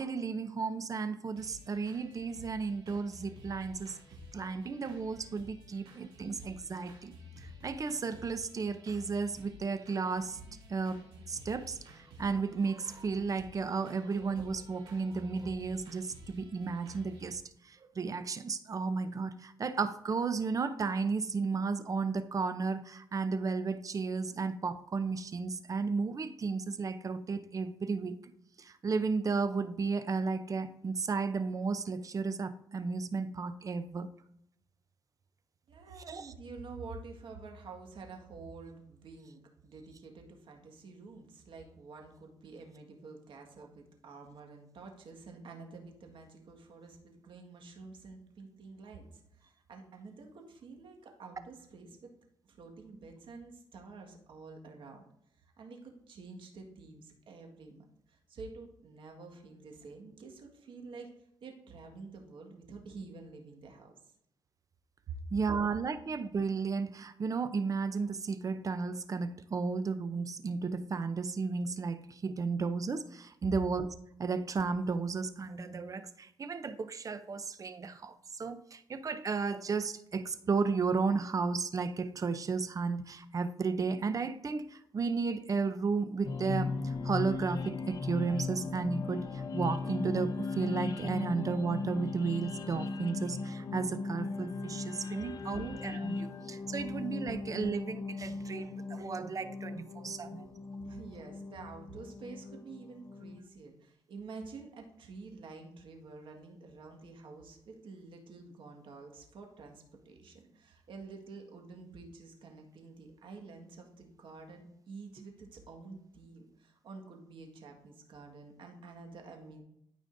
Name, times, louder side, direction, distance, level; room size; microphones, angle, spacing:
voice 1, 0.0-4.0 4.3-10.4 10.7-28.2 28.6-34.1 36.1-36.3 65.3-73.9 74.2-100.6, right 4 dB, 40° right, 0.6 m, -34 dB
sound 1, 1.4-17.3, equal, 85° right, 2.4 m, -53 dB
voice 2, 35.7-52.1 52.4-55.0 55.3-61.1 61.4-63.9 65.1-65.2 100.8-119.6, right 4 dB, 65° right, 1.6 m, -49 dB
sound 2, 86.2-103.4, left 3 dB, 45° left, 0.7 m, -38 dB
13.0 x 5.0 x 2.6 m
cardioid pair, 85°, 9 cm